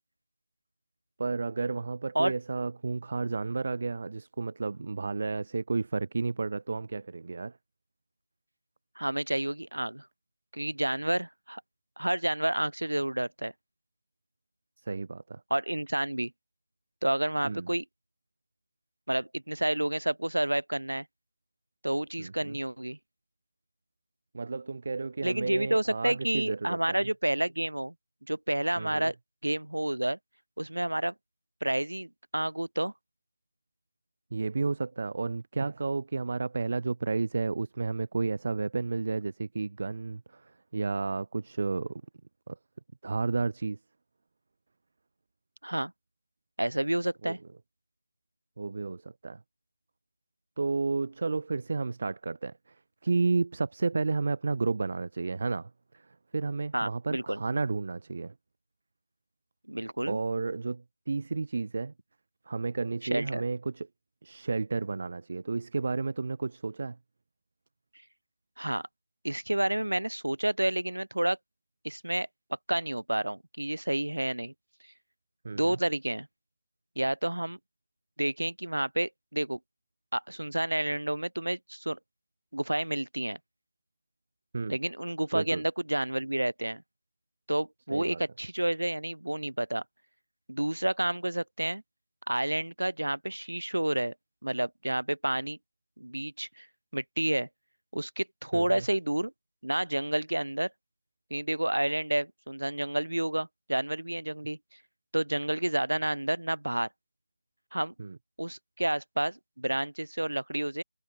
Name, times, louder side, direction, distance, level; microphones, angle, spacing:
voice 1, 1.2-7.6 14.8-15.4 17.4-17.7 22.2-22.6 24.3-27.1 28.7-29.1 34.3-42.0 42.5-42.6 43.0-43.8 47.2-47.4 48.6-49.4 50.6-58.3 60.0-61.9 62.5-63.9 64.2-67.0 75.4-75.8 84.5-84.8 85.3-85.6 87.9-88.2 98.5-98.9 108.0-108.2, right 3 dB, 45° right, 2.2 m, -32 dB
voice 2, 9.0-10.1 10.5-11.6 12.0-13.5 15.5-16.3 17.0-17.8 19.1-21.1 21.8-23.0 25.2-27.9 28.3-29.1 29.4-30.2 30.6-31.1 31.6-32.9 45.6-45.9 46.6-47.4 56.7-57.4 59.7-60.2 63.1-63.4 68.6-68.9 69.2-71.4 71.8-72.3 72.7-74.5 75.5-76.3 77.0-77.6 78.2-79.6 80.1-82.0 82.5-83.4 84.7-86.8 87.5-89.8 90.5-91.8 92.3-94.1 94.4-95.6 96.0-96.7 96.9-97.5 97.9-99.3 99.6-100.7 101.3-104.6 105.1-106.9 107.7-107.9 108.4-110.8, right 1 dB, 75° right, 2.4 m, -30 dB
figure-of-eight pair, 160°, 0 cm